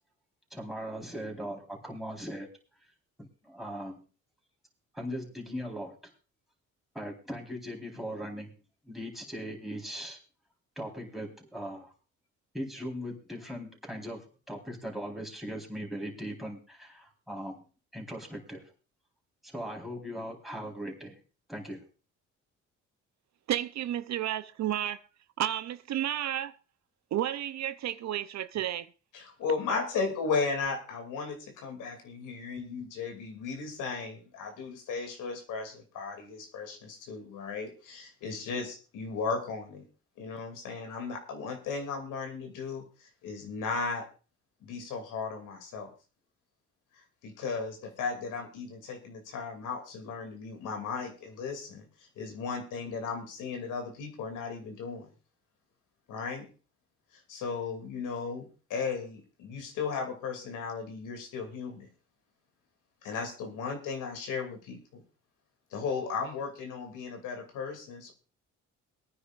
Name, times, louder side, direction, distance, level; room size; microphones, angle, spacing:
voice 1, 0.5-2.5 3.2-4.0 4.9-5.9 6.9-8.5 8.9-10.2 10.8-11.9 12.5-14.2 14.5-17.6 17.9-18.7 19.4-21.2 21.5-21.8, equal, ahead, 4.0 m, -39 dB
voice 2, 23.5-25.0 25.4-26.5 27.1-28.9, right 11 dB, 65° right, 0.7 m, -31 dB
voice 3, 29.1-39.8 40.2-44.0 44.6-45.9 47.2-51.8 52.2-55.1 56.1-56.5 57.3-61.9 63.0-65.0 65.7-68.1, left 5 dB, 90° left, 2.7 m, -35 dB
23.0 x 9.8 x 2.5 m
cardioid pair, 90°, 30 cm